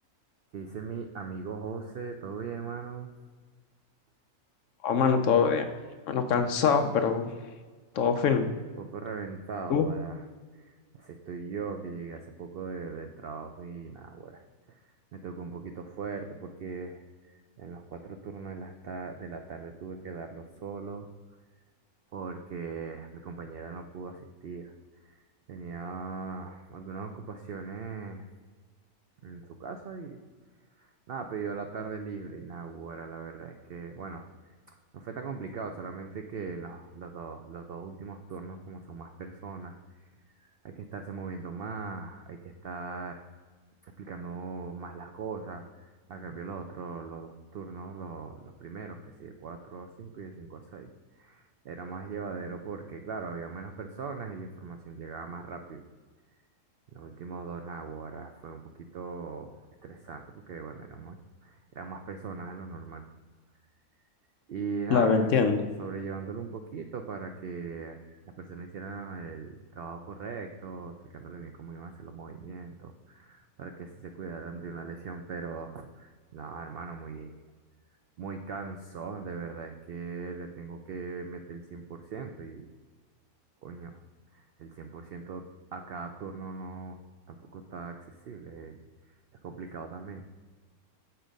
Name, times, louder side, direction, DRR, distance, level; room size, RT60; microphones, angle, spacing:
voice 1, 0.5-3.1 8.8-10.2 10.5-21.1 22.1-24.7 25.0-28.3 29.2-30.2 30.8-34.5 34.9-39.8 40.4-43.3 43.8-50.9 51.1-55.8 56.9-61.2 61.4-63.0 64.5-77.4 78.2-82.7 83.6-84.0 84.3-85.5 85.7-87.0 87.3-88.8 89.4-90.2, right 5 dB, 80° right, 5 dB, 0.5 m, -40 dB
voice 2, 4.8-5.7 6.1-7.3 8.0-8.5 9.7-9.9 64.9-65.7, left 6 dB, 65° left, 7 dB, 0.9 m, -24 dB
6.8 x 4.5 x 5.2 m, 1.4 s
omnidirectional pair, 1.6 m